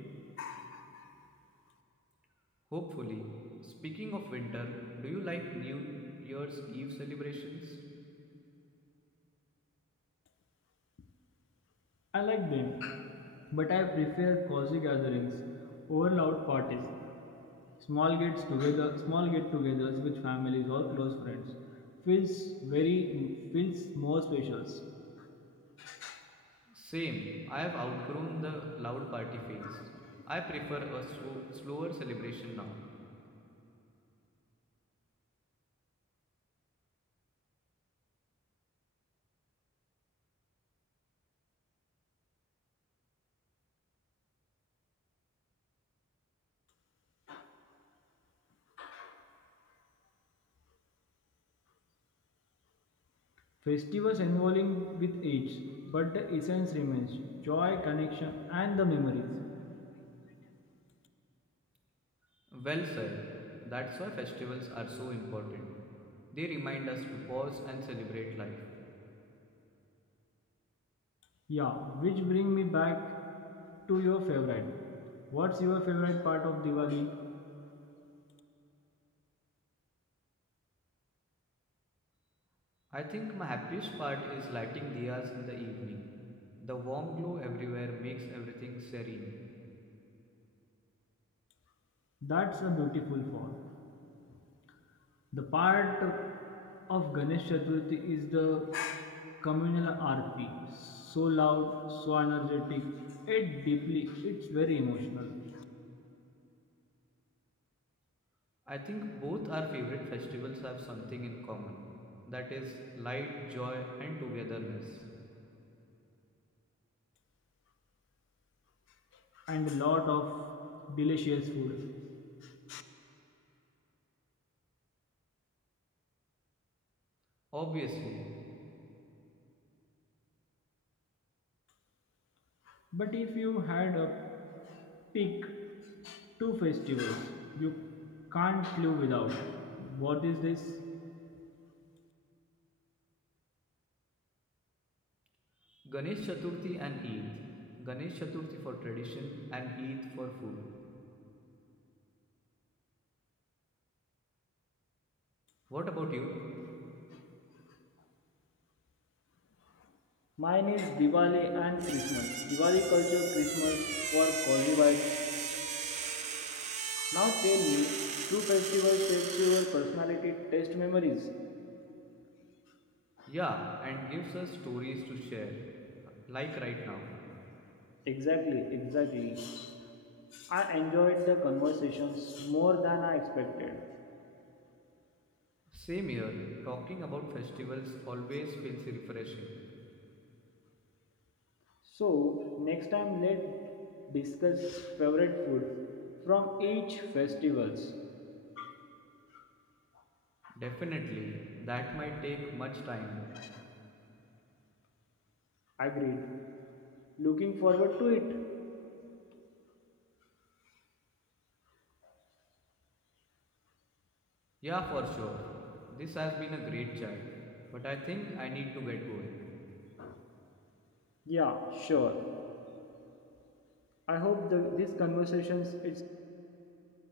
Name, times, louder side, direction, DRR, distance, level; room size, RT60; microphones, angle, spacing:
voice 1, 0.4-1.1 12.1-13.1 13.5-15.4 15.9-16.9 17.9-21.5 22.1-24.8 25.8-26.2 29.6-30.1 47.3-47.5 48.8-49.1 53.7-55.6 55.9-59.4 71.5-73.1 73.9-74.8 75.3-77.1 92.2-93.6 95.3-96.3 96.9-99.1 99.4-102.9 103.3-105.6 119.5-120.4 120.9-121.8 122.7-122.8 132.9-134.3 134.7-134.8 135.1-135.5 136.0-137.8 138.3-140.7 157.1-157.2 160.4-165.2 167.0-168.0 168.3-171.3 173.2-173.3 178.1-179.8 180.3-183.8 191.9-193.5 194.1-195.8 196.3-197.9 198.6-198.7 199.3-199.4 200.4-200.5 203.4-203.6 205.8-206.3 207.2-208.4 220.0-220.2 221.3-222.3 224.1-226.0, left 4 dB, 60° left, 10 dB, 0.4 m, -31 dB
voice 2, 2.7-3.3 3.6-5.9 6.2-7.8 26.7-29.8 30.3-32.7 62.5-63.2 63.6-65.7 66.3-68.6 82.9-86.1 86.6-89.3 108.7-111.8 112.3-115.0 127.5-128.3 145.7-147.3 147.8-150.7 155.7-156.4 173.3-175.6 176.3-177.1 185.7-189.6 200.5-203.2 214.6-215.4 215.9-217.2 217.7-219.4, equal, 5° right, 1 dB, 1.1 m, -39 dB
sound 1, 161.8-169.8, right 7 dB, 35° right, 0.5 m, -37 dB
10.5 x 9.5 x 7.6 m, 3.0 s
head